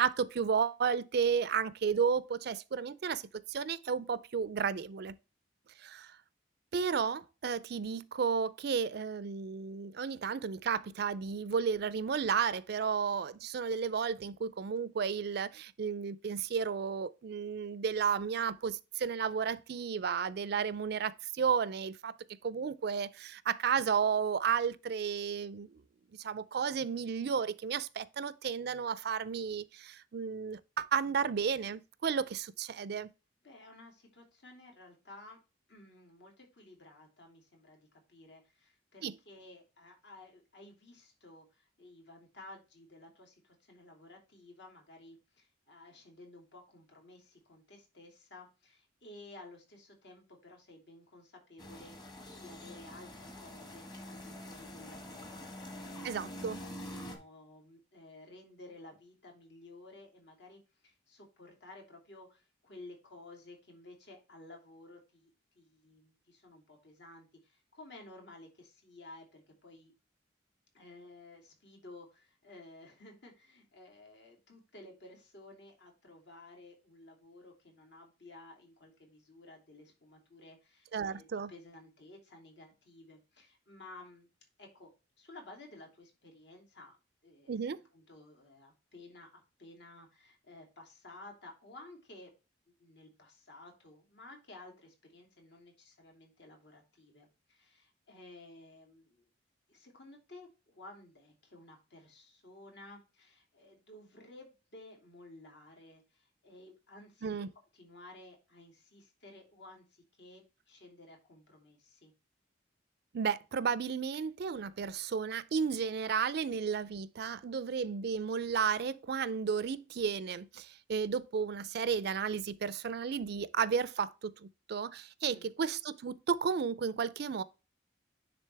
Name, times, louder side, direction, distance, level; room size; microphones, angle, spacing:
voice 1, 0.0-5.2 5.8-6.2 6.7-22.1 22.4-25.8 26.1-33.1 39.0-39.1 56.0-56.6 80.9-81.5 87.5-87.8 107.2-107.5 113.1-127.4, right 6 dB, 60° right, 0.4 m, -33 dB
voice 2, 33.4-35.4 35.7-56.1 56.4-69.9 70.7-84.3 84.6-84.9 85.2-86.9 87.2-87.6 87.9-92.3 92.8-99.3 99.7-107.5 107.7-112.1 125.2-125.5, left 2 dB, 65° left, 2.8 m, -54 dB
sound 1, 51.6-57.2, left 1 dB, 25° left, 1.4 m, -46 dB
9.9 x 3.7 x 3.3 m
head